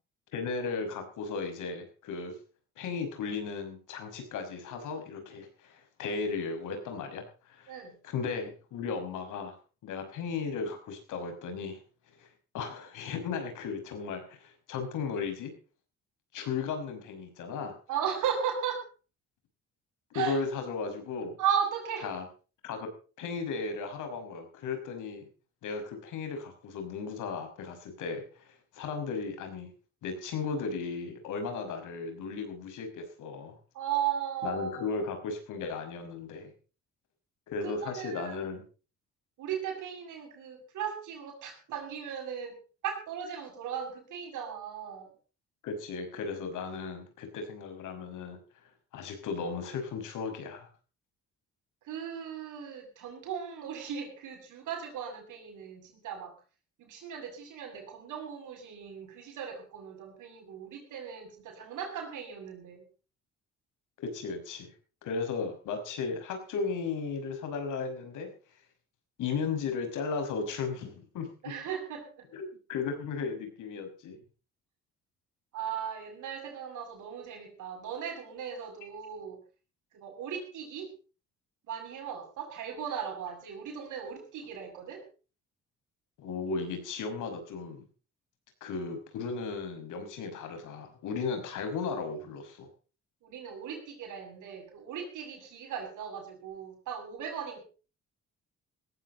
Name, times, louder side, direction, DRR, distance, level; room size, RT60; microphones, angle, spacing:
voice 1, 0.3-2.3 2.8-7.7 8.0-9.6 9.8-11.8 12.2-12.3 12.5-15.5 16.3-17.7 20.1-21.4 22.0-22.2 22.6-22.9 23.2-25.3 25.6-29.7 30.0-33.5 34.4-36.5 37.5-38.6 45.6-48.4 48.9-50.7 64.0-64.7 65.0-68.3 69.2-71.5 72.3-72.4 72.7-74.2 86.2-87.8 88.6-92.7, left 5 dB, 85° left, 6 dB, 5.7 m, -35 dB
voice 2, 7.7-8.0 17.9-18.9 20.1-20.4 21.4-22.1 33.7-35.0 37.6-38.5 39.4-42.6 42.8-45.1 51.8-56.4 56.8-62.9 71.4-72.3 75.5-79.4 79.9-80.9 81.7-85.0 93.2-97.6, right 8 dB, 85° right, 4 dB, 7.3 m, -37 dB
18.5 x 16.0 x 4.0 m, 0.37 s
cardioid pair, 90°, 30 cm